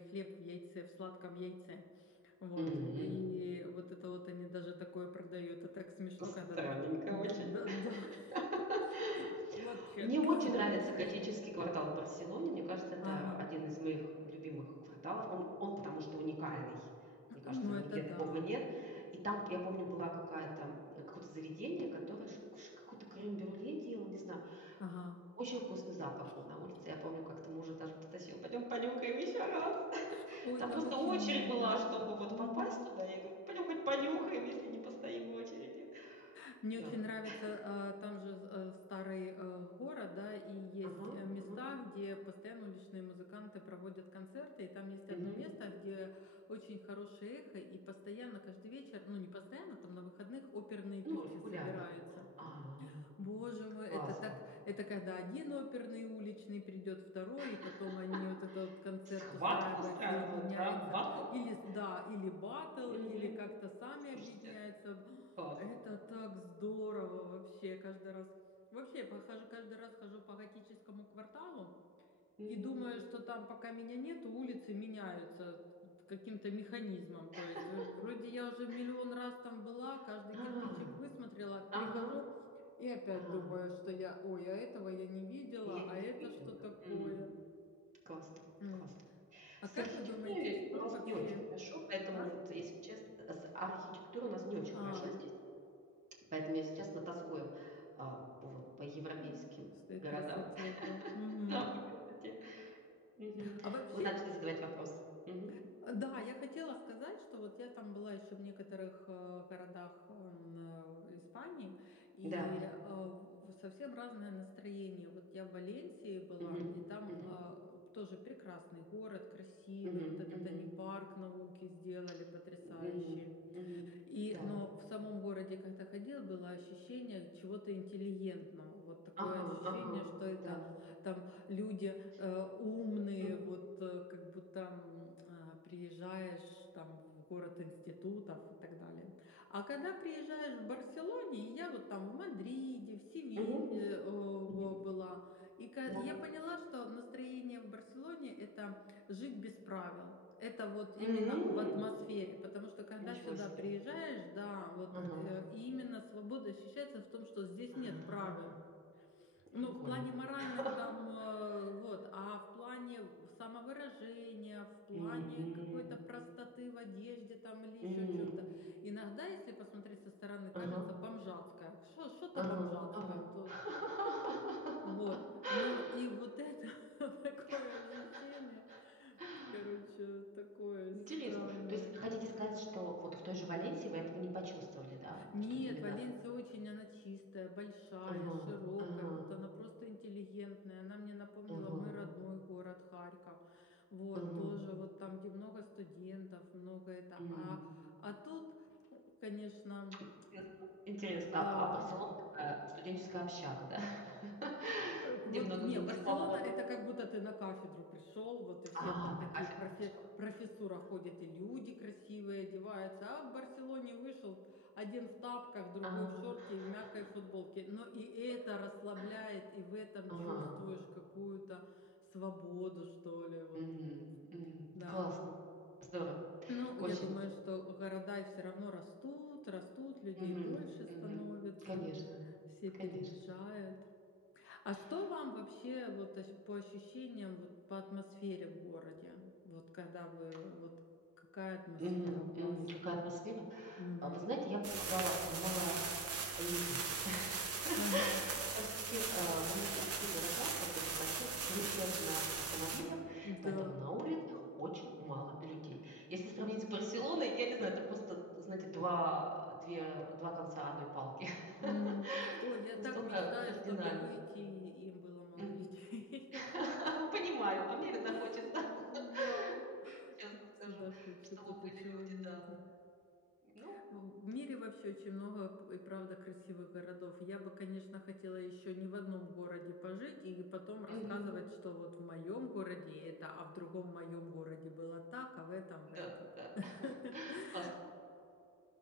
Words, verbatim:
хлеб в яйце, в сладком яйце. Вот. Mm-hmm. И вот это вот они даже такое продают. Это так смешно, когда... Странненько очень. Да, да. Мне очень нравится готический квартал в Барселоне. Мне кажется, это ага. один из моих любимых кварталов. Он, он потому что уникальный. Мне кажется, ну, нигде да. такого нет. И там, я помню, была какая-то, какое-то заведение, которое какой-то крем-брюле делал, не знаю. Ага. Очень вкусный запах был на улице. Я помню, как-то муж даже потащил. Пойдем понюхаем еще раз. Ой, там просто очередь была, чтобы вот попасть туда. Я говорю, пойдем хоть понюхаем, если не постоим в очереди. Мне да. очень нравится, там же старый город, да, и есть ага, места, ага. где постоянно уличные музыканты проводят концерты, и там есть одно mm-hmm. место, где очень хорошее эхо, и постоянно, каждый вечер, ну не постоянно, там на выходных оперные певцы ну, собираются. А-а-а. Боже мой, это так, это когда один оперный уличный придет, второй, и потом они вот этот вот концерт устраивают, или да, или баттл, mm-hmm. или как-то сами объединяются. Это так здорово вообще каждый раз. Вообще, я похожу, каждый раз хожу по готическому кварталу mm-hmm. и думаю, что там, пока меня нету, улицы меняются каким-то механизмом. То есть, вроде я уже миллион раз там была, каждый кирпичик высмотрела, прихожу и опять думаю, что я, ой, а этого я не видела, а это что такое? Классно, классно. А как вы думаете? У нас не очень хорошо, поэтому, вот, если честно, архитектура у нас не очень хорошо здесь. Поэтому я сейчас натаскую а, вот, по европейским городам. Вы начали задавать вопрос. Да, я хотела сказать, что вот я там была еще в некоторых э, городах э, Испании, и да. э, совсем разное настроение. Вот я в Валенсии была, mm-hmm. и там э, тоже прекрасный город, красивый, mm-hmm. вот этот они парк науки сделали потрясающий. Mm-hmm. И, да. Но в самом городе, когда ходила, было ощущение чего-то интеллигентного. Вот такое ага, ощущение, ага, что это да. там люди э, умные, mm-hmm. вот э, как будто э, приезжаешь там в город институтов и так далее. А когда приезжаешь в Барселоне, я вот там в Мадриде, в Севилье э, mm-hmm. была, и mm-hmm. я поняла, что настроение в Барселоне это жить без правил. Это вот именно mm-hmm. в атмосфере, потому что когда Ничего сюда себе. приезжаешь, да, вот uh-huh. э, и именно свобода ощущается в том, что здесь нет правил. Ну, в плане моральных там, э, вот, а в плане самовыражения, в плане mm-hmm. какой-то простоты в одежде там или еще mm-hmm. что-то. Иногда, если посмотреть со стороны, кажется uh-huh. бомжатская. Что-то uh-huh. бомжатское. Uh-huh. Вот. И, и вот это такое ощущение. Короче, такое интересно. Странное. То есть хотите сказать, что вот в той же Валенсии вы этого не почувствовали, да? Нет, Валенсия очень, она чистая, большая, ага, широкая, ага. вот она просто интеллигентная. Она мне напомнила ага. мой родной город Харьков. Вот, ага. тоже вот там, где много студентов, много это. Ага. А, а тут, конечно... Интересно, да. а Барселона такая студенческая общага, да? Вот, нет, Барселона это как будто ты на кафедру пришел, вот и все а, там такие профи, профессура ходят, и люди красивые одеваются, а в Барселоне вышел один в тапках, другой в шорте и в мягкой футболке. Но и это расслабляет, и в этом чувствуешь какую-то свободу, что ли. Вот. Mm-hmm. Mm-hmm. Да. Классно. Здорово. Ну, Очень. Я думаю, что города все равно растут, растут, людей mm-hmm. больше становится. Конечно. Все переезжают. А что вам вообще вот по ощущениям, вот, по атмосфере в городе? Вот когда вы, вот какая атмосфера? Mm-hmm. Какая атмосфера? Mm-hmm. А, вы знаете, я бы сказала, много поэтому на улицах очень мало людей. Если сравнить с Барселоной, я не знаю, это просто, знаете, два, две, два конца одной палки. Mm. Ой, я так мечтаю, чтобы выйти, и им было мало людей. Понимаю, а мне это хочется. Честно скажу, чтобы были люди, да. В мире вообще очень много и правда красивых городов. Я бы, конечно, хотела еще не в одном городе пожить и потом mm-hmm. рассказывать, что вот в моем городе это, а в другом моем городе было так, а в этом... Да, да.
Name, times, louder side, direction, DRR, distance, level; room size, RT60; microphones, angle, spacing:
voice 1, 0.0-6.6 7.1-8.1 9.5-10.4 10.9-11.3 13.0-13.5 17.3-18.5 24.8-25.2 30.1-31.8 32.3-32.9 36.3-51.1 51.5-61.0 61.3-65.3 65.6-68.3 68.7-71.7 72.5-75.6 75.8-82.2 82.8-87.4 88.6-88.9 89.6-91.4 92.1-92.3 94.7-95.2 99.2-99.5 99.9-101.7 103.4-104.2 105.5-129.5 129.7-158.5 159.1-168.3 168.6-173.5 174.8-175.2 175.5-179.2 179.5-181.0 181.3-182.0 185.1-200.0 200.4-200.5 201.4-202.0 205.0-223.6 224.7-225.1 226.5-231.9 232.2-233.8 234.4-240.7 241.3-242.6 243.8-244.3 247.8-248.2 253.2-253.8 261.6-266.4 268.1-272.7 273.6-286.3 286.5-287.8, left 4 dB, 55° left, 4 dB, 0.4 m, -46 dB
voice 2, 2.6-3.1 6.2-6.3 6.6-8.0 8.3-8.4 8.7-16.9 17.4-24.8 25.4-32.7 33.0-36.4 36.8-37.0 37.2-37.4 40.8-41.6 45.1-45.4 51.0-51.8 52.4-53.1 53.9-54.1 57.4-58.2 58.5-58.6 59.2-61.3 62.8-63.3 64.1-64.5 65.4-65.6 72.4-72.8 77.3-77.9 80.3-80.9 81.7-82.2 83.2-83.5 85.6-85.8 86.4-86.5 86.8-87.2 88.1-88.3 88.8-88.9 89.3-91.2 91.5-93.0 93.3-95.3 96.3-99.7 100.0-101.7 102.2-102.8 103.2-103.7 103.9-104.9 105.3-105.5 112.2-112.6 116.4-116.7 117.1-117.3 119.8-120.7 122.6-123.2 123.5-123.9 124.3-124.6 129.2-130.1 130.4-130.6 133.2-133.3 143.4-143.6 144.5-144.6 145.9-146.0 151.0-151.8 153.0-153.7 154.9-155.3 157.7-158.5 159.8-160.1 160.4-160.9 164.9-165.9 167.8-168.4 170.5-170.9 172.3-174.9 175.4-176.0 177.5-178.4 178.7-178.8 179.2-179.7 180.9-185.2 185.7-185.9 188.1-189.3 191.5-191.9 194.1-194.5 197.2-197.6 200.3-200.4 200.9-202.1 202.3-206.4 208.7-209.4 215.8-217.1 219.0-219.1 220.1-220.6 223.5-225.3 225.9-227.1 230.2-231.3 231.6-232.2 232.8-233.1 241.8-245.8 246.4-262.5 263.1-264.1 265.3-265.5 266.3-268.3 268.5-269.5 269.9-270.3 270.6-271.1 271.4-272.5 273.5-273.7 280.9-281.4 285.9-286.7 287.1-287.8, right 1 dB, 35° right, -1 dB, 1.2 m, -42 dB
sound 1, 244.6-252.8, right 5 dB, 90° right, 0.9 m, -40 dB
12.5 x 5.5 x 2.7 m, 2.6 s
head